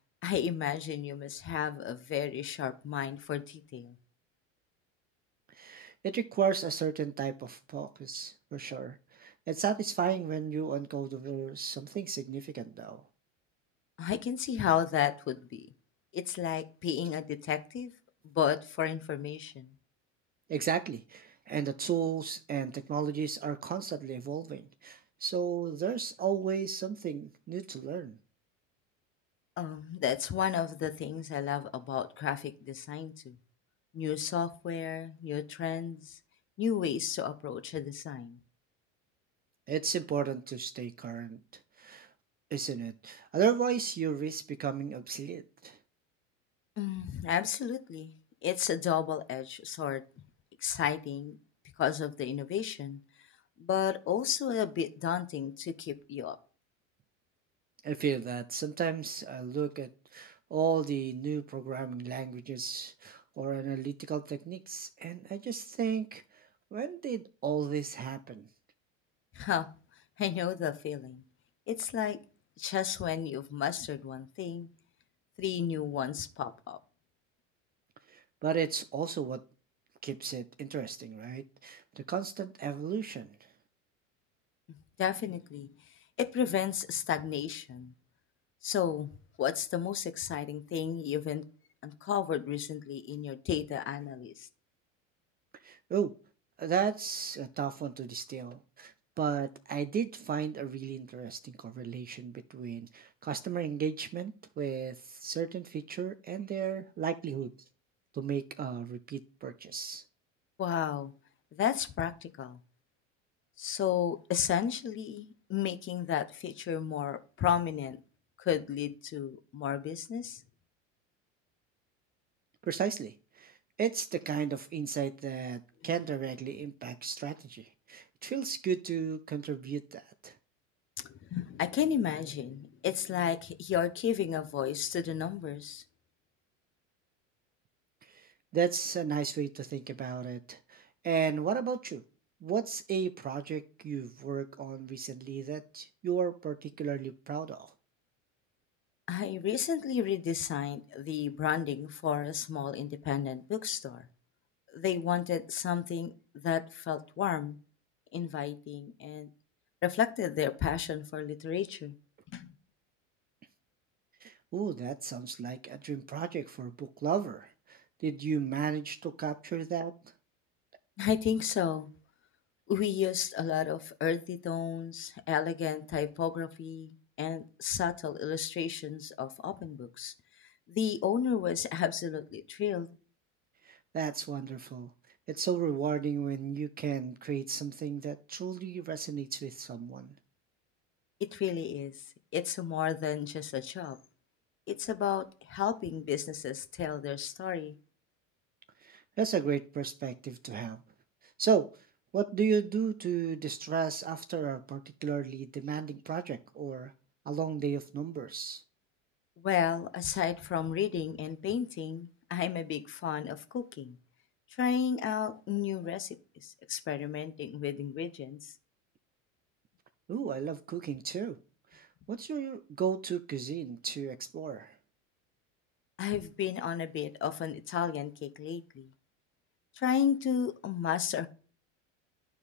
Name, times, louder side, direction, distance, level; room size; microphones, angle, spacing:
voice 1, 0.2-3.9 14.0-15.7 16.1-17.9 18.2-19.7 29.6-33.3 33.9-36.2 36.6-38.4 46.8-48.1 48.4-50.0 50.6-51.4 51.8-53.0 53.6-56.4 69.3-69.7 70.2-71.2 71.7-72.2 72.6-74.7 75.4-76.8 85.0-85.7 86.2-87.9 88.6-89.1 89.4-91.4 91.8-94.5 110.6-111.1 111.5-112.6 113.6-118.0 118.4-120.4 131.1-135.8 149.1-154.0 154.7-156.1 156.4-157.6 158.1-159.3 159.8-161.9 162.3-162.5 171.0-171.9 172.7-180.1 180.7-182.9 191.2-191.9 192.3-194.0 194.7-197.7 209.4-214.0 214.6-216.2 216.4-218.5 226.0-228.9 229.8-231.3, left 9 dB, 30° left, 0.7 m, -32 dB
voice 2, 5.5-13.0 20.5-28.1 39.7-41.4 41.8-42.1 42.5-45.8 57.8-68.5 78.1-79.4 80.0-83.3 95.6-96.1 96.6-107.5 108.1-110.0 122.7-130.3 138.0-142.0 142.4-147.7 164.2-169.9 183.6-184.9 185.3-190.1 198.8-200.8 201.4-201.7 202.1-206.9 207.3-208.6 220.1-221.4 221.7-224.8, right 7 dB, 25° right, 0.4 m, -34 dB
11.0 x 4.6 x 3.5 m
hypercardioid pair, 90°, 38 cm